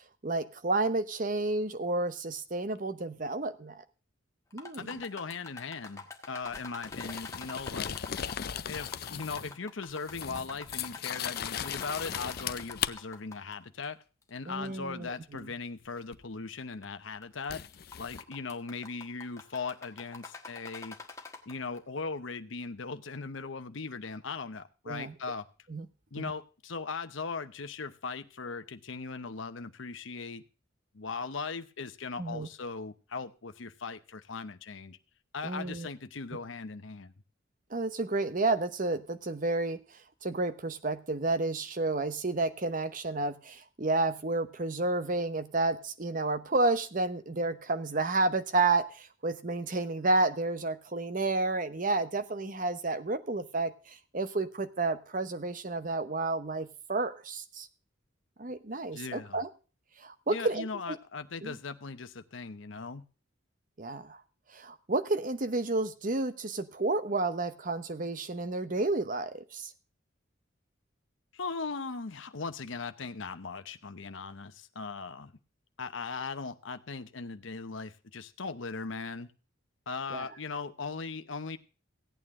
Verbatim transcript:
like climate change or sustainable development? I Hmm. think they go hand in hand, uh, in my opinion. You know, like if you know if you're preserving wildlife and you care that deeply about it, odds are you're preserving a habitat, and odds are that's Mhm. preventing further pollution in that habitat. Like you know, maybe you fought against a you know oil rig being built in the middle of a beaver dam. I don't know, right? Yeah. Uh, Mhm. you Mhm. know, so odds are just your fight for continuing to love and appreciate wildlife is going to Mhm. also help with your fight for climate change. I, I just Mm. think the two go hand in hand. Oh, that's a great yeah, that's a that's a very it's a great perspective. That is true. I see that connection of, yeah, if we're preserving, if that's, you know, our push, then there comes the habitat with maintaining that. There's our clean air. And yeah, it definitely has that ripple effect if we put the preservation of that wildlife first. All right, nice. Yeah. Okay. What Yeah. could You know, I, I think individuals that's definitely just a thing, you know? yeah. What could individuals do to support wildlife conservation in their daily lives? Um, once again, I think not much, if I'm being honest. Uh, I, I, I don't, I think in the daily life, just don't litter, man. Yeah. Uh, you know, only, only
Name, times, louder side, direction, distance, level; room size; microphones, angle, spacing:
voice 1, 0.2-3.8 4.5-4.9 14.5-15.5 24.9-25.1 25.7-25.9 26.2-26.3 32.2-32.5 35.4-35.9 37.7-39.8 40.2-57.7 58.4-59.5 60.0-61.0 61.4-61.6 63.8-64.2 64.5-69.7 80.1-80.3, right 2 dB, 40° right, 0.9 m, -31 dB
sound 1, 4.5-13.5 13.8-13.9 14.6-14.7 15.4-15.5 16.6-16.9 17.2-17.4 17.7-21.8, left 3 dB, 15° left, 1.4 m, -46 dB
voice 2, 4.8-8.0 8.7-14.0 14.3-17.6 18.0-21.0 21.5-25.4 26.1-30.4 30.9-35.0 35.3-37.1 58.9-59.4 60.3-63.0 71.3-75.3 75.8-79.3 79.9-81.6, left 4 dB, 70° left, 0.8 m, -39 dB
sound 2, 6.5-9.6 9.9-12.9 16.1-16.2 17.5-18.2, left 9 dB, 50° left, 0.5 m, -37 dB
16.0 x 9.0 x 3.6 m
head